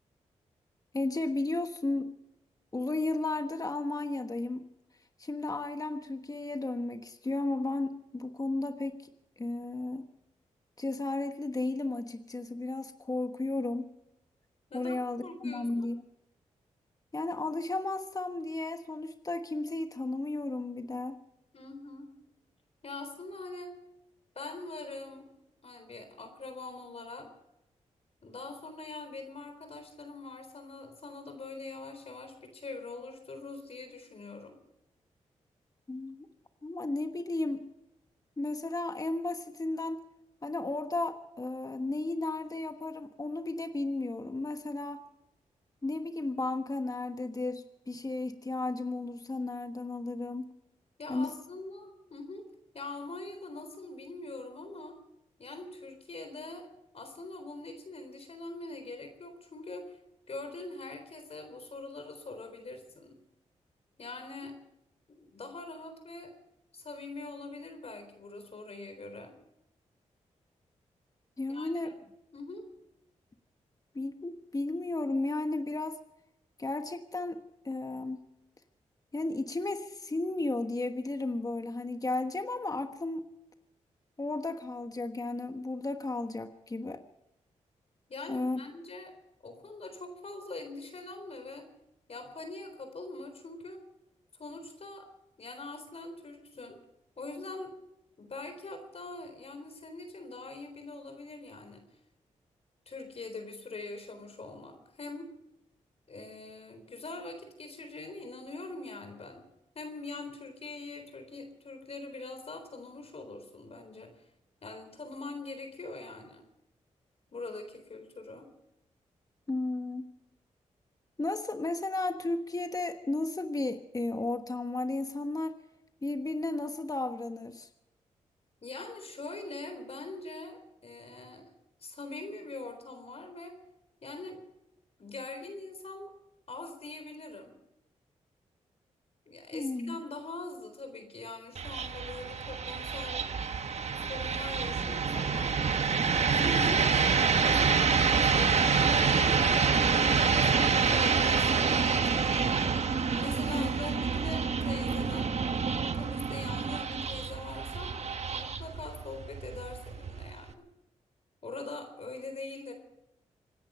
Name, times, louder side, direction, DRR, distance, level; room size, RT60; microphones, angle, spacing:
voice 1, 0.9-2.1 2.7-4.6 5.2-9.1 9.4-10.1 10.8-13.9 14.7-16.0 17.1-21.2 35.9-36.3 36.6-37.7 38.4-40.0 40.4-45.0 45.8-50.5 51.1-51.4 71.4-71.9 73.9-76.0 76.6-77.4 77.6-78.3 79.1-83.2 84.2-87.0 88.3-88.6 119.5-120.0 121.2-125.5 126.0-127.7 139.5-140.0 153.5-153.7, left 2 dB, 30° left, 7 dB, 1.3 m, -34 dB
voice 2, 14.7-15.9 21.5-22.1 22.8-23.7 24.4-25.3 25.6-27.3 28.2-34.6 51.0-52.5 52.7-55.0 55.4-56.7 56.9-60.0 60.3-63.2 64.0-64.6 65.2-66.3 66.7-69.3 71.5-71.9 72.3-72.7 88.1-89.1 89.4-91.7 92.1-93.8 94.4-95.1 95.4-96.8 97.2-97.7 98.2-101.8 102.9-105.3 106.1-109.5 109.8-114.2 114.6-116.4 117.3-118.5 128.6-131.5 131.8-133.5 134.0-134.4 135.0-136.1 136.5-137.5 139.3-143.3 144.0-145.5 146.3-149.4 149.9-152.2 153.2-155.3 155.8-158.0 158.3-160.7 161.4-162.7, left 3 dB, 50° left, 7 dB, 3.9 m, -43 dB
sound 1, 141.5-160.5, right 5 dB, 55° right, 1.3 m, -27 dB
25.5 x 10.0 x 5.5 m, 0.86 s
cardioid pair, 55°, 13 cm